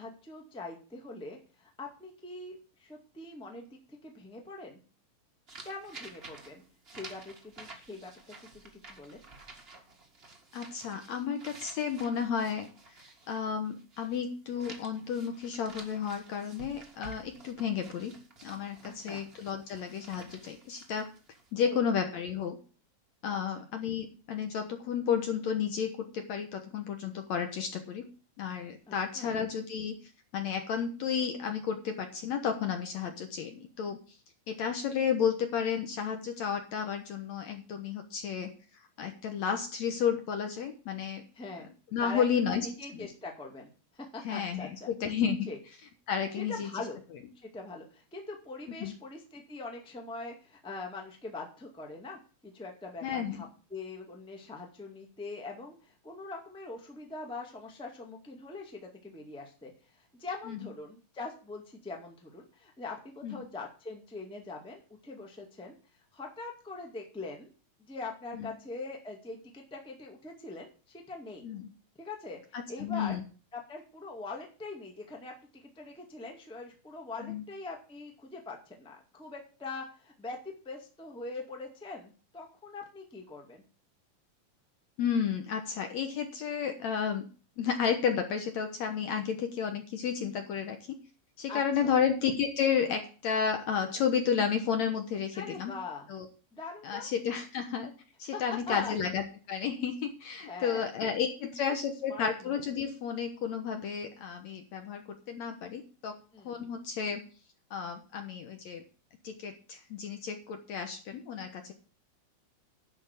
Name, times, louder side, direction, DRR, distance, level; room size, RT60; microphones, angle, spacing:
voice 1, 0.0-4.8 5.6-6.6 6.9-9.2 18.8-19.2 21.6-21.9 23.3-23.6 28.9-29.3 41.3-41.7 42.0-44.9 45.5-45.6 46.4-47.0 47.3-65.8 66.1-67.5 67.8-71.4 72.0-73.2 73.5-83.6 91.5-92.0 95.3-96.1 96.5-97.1 98.3-98.4 98.7-98.9 100.4-101.1 101.7-101.8 102.1-102.6 106.3-106.6, left 3 dB, ahead, 1 dB, 1.2 m, -43 dB
sound 1, 5.5-14.2 14.5-21.5, right 3 dB, 35° right, 1.0 m, -51 dB
voice 2, 10.5-12.7 13.3-18.1 18.4-21.1 21.5-22.6 23.2-28.1 28.4-30.0 30.3-34.0 34.5-38.5 39.0-41.2 41.9-42.7 42.9-43.1 44.2-45.5 46.1-46.7 48.8-48.9 53.0-53.4 60.5-60.6 63.2-63.4 68.3-68.5 71.4-71.7 72.5-73.2 77.2-77.4 85.0-87.3 87.6-91.0 91.4-95.7 96.1-96.3 96.8-97.9 98.2-106.2 106.5-107.2 107.7-108.8 109.2-111.7, left 7 dB, 65° left, 5 dB, 2.1 m, -32 dB
11.5 x 5.4 x 8.2 m, 0.37 s
omnidirectional pair, 4.1 m